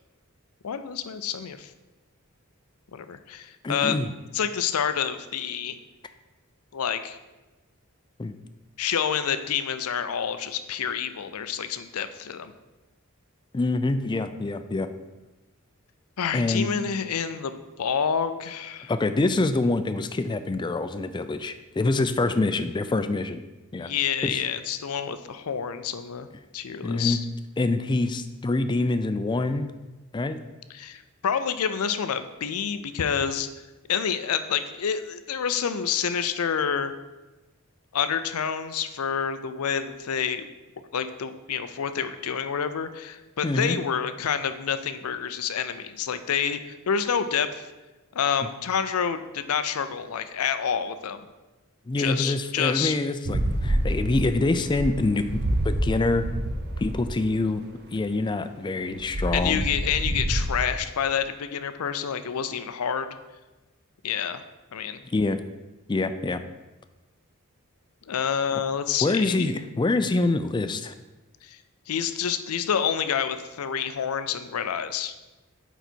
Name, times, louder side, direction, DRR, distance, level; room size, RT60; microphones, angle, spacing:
voice 1, 0.6-1.7 2.9-4.0 4.3-5.8 6.7-7.2 8.8-12.5 16.2-18.9 23.8-26.3 26.5-27.2 30.7-33.5 33.9-36.9 37.9-40.5 40.9-47.6 48.1-51.2 52.0-53.0 59.3-63.2 64.0-64.4 64.7-65.0 68.1-69.5 71.4-71.6 71.9-75.1, left 7 dB, 85° left, 11 dB, 0.5 m, -28 dB
voice 2, 3.6-4.1 8.2-8.4 13.5-14.9 16.3-16.7 18.9-23.4 23.7-23.9 24.2-24.4 26.8-27.2 27.6-29.7 30.1-30.4 43.4-43.8 51.9-56.3 56.8-57.6 57.9-59.6 65.0-65.4 65.9-66.4 69.0-70.9, left 2 dB, 20° left, 10 dB, 0.3 m, -25 dB
sound 1, 53.2-57.1 59.0-60.6, right 1 dB, 50° right, 0.8 m, -27 dB
9.0 x 4.0 x 4.4 m, 1.1 s
head